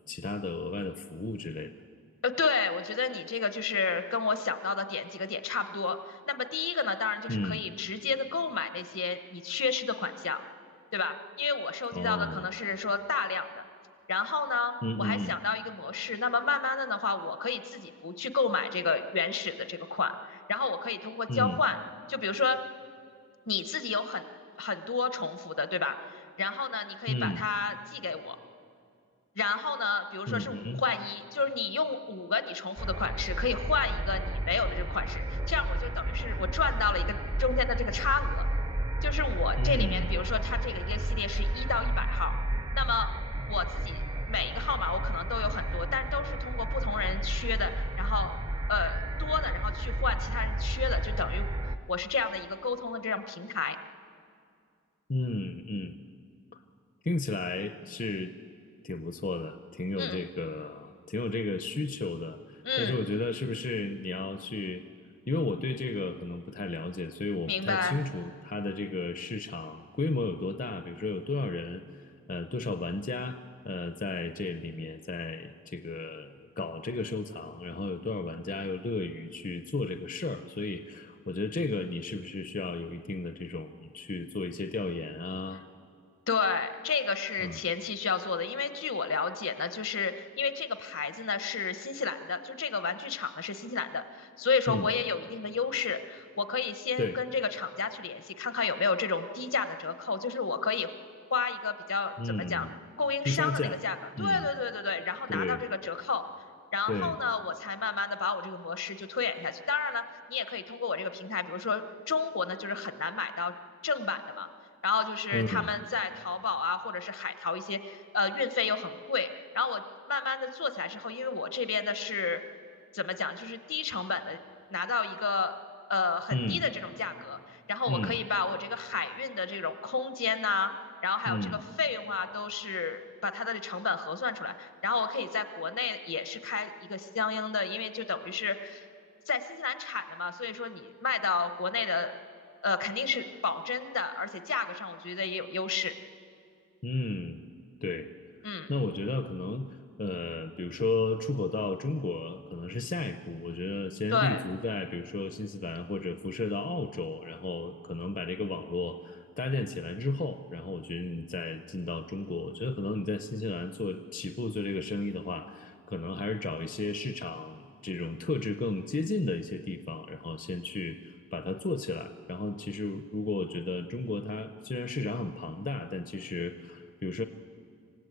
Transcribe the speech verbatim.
其他的额外的服务之类的。呃，对，我觉得你这个就是跟我想到的点几个点差不多。那么第一个呢，当然就是可以直接的购买那些你缺失的款项，对吧？因为我收集到的可能是说大量的。然后呢，我还想到一个模式，那么慢慢的的话，我可以自己不去购买这个原始的这个款，然后我可以通过交换，就比如说你自己有很很多重复的，对吧？然后呢，你可以把它寄给我。然后呢，比如说是五换一，就是你用五个你重复的款式，可以换一个你没有的这个款式，这样我就等于是我赚到了一个中间的这个差额，就是我这里面，比如说它这个一个系列是一到一百号，那么我自己每一个号码我可能都有很多，但都是通过不同人缺的，然后呃多的，然后去换其他人缺的，就等于我是这样的一个沟通的这样平台。嗯嗯，听起来是。挺不错的，挺有这个、嗯、挺有这个需求的、嗯、但是我觉得是不是你要去，因为我对这个可能不太了解，所以我不太清楚它的这个市场规模有多大，比如说有多少人呃多少玩家呃在这里面在这个搞这个收藏，然后有多少玩家又乐于去做这个事儿，所以我觉得这个你是不是需要有一定的这种去做一些调研啊。对，这个是前期需要做的，因为据我了解呢，就是因为这个牌子呢是新西兰的，就这个玩具厂呢是新西兰的，所以说我也有一定的优势，我可以先跟这个厂家去联系，看看有没有这种低价的折扣，就是我可以花一个比较怎么讲供应商的那个价格，对对对对对，然后拿到这个折扣。然后呢，我才慢慢的把我这个模式就推演下去。当然了，你也可以通过我这个平台，比如说中国呢，就是很难买到正版的嘛。然后就是他们在淘宝啊，或者是海淘一些，呃，运费又很贵。然后我慢慢的做起来之后，因为我这边的是怎么讲，就是低成本的拿到一个呃很低的这种价格，然后我可以把我这个海运的这种空间呐、啊，然后还有这个费用啊，都是把它的成本核算出来，然后我可以在国内也是开一个相应的，因为就等于是在新西兰产的嘛，所以说你卖到国内的。呃，肯定是保真的，而且价格上我觉得也有优势。嗯，对。嗯，那我觉得可能呃，比如说出口到中国可能是下一步，我觉得先立足在比如说新西兰或者辐射到澳洲，然后可能把这个网络搭建起来之后，然后我觉得你再进到中国，我觉得可能你在新西兰做起步做这个生意的话，可能还是找一些市场这种特质更接近的一些地方，然后先去。把它做起来，然后其实如果我觉得中国它虽然市场很庞大，但其实比如说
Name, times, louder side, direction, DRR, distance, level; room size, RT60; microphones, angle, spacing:
voice 1, 0.1-1.7 7.3-7.6 11.9-12.4 14.8-15.3 21.3-21.6 27.1-27.4 30.3-30.8 39.6-40.1 55.1-56.0 56.5-56.6 57.0-58.3 58.8-64.8 65.3-71.8 72.3-73.4 73.6-85.6 87.4-87.6 94.7-94.9 97.0-97.2 102.2-102.7 103.2-103.8 104.2-104.5 105.3-105.6 106.9-107.2 115.3-115.7 126.3-126.6 127.9-128.2 131.3-131.6 146.8-147.4 147.8-148.1 148.7-149.7 150.0-171.0 171.3-177.2, left 2 dB, 40° left, 9 dB, 0.6 m, -33 dB
voice 2, 2.2-10.4 10.9-13.6 14.1-14.7 15.0-21.8 22.1-22.6 23.5-24.2 24.6-28.4 29.4-38.5 39.0-42.3 42.7-43.1 43.5-44.0 44.3-48.3 48.7-51.5 51.9-53.8 60.0-60.2 62.6-63.0 67.5-68.0 86.3-100.9 101.3-102.7 103.0-106.2 106.7-110.0 110.3-113.5 113.8-114.5 114.8-119.8 120.1-122.4 122.9-124.4 124.7-125.5 125.9-130.7 131.0-138.8 139.3-142.1 142.6-145.9 148.4-148.7 154.1-154.4, left 5 dB, 70° left, 11 dB, 1.0 m, -31 dB
sound 1, 32.8-51.8, right 1 dB, 20° right, 0.6 m, -31 dB
26.5 x 17.0 x 8.2 m, 2.3 s
head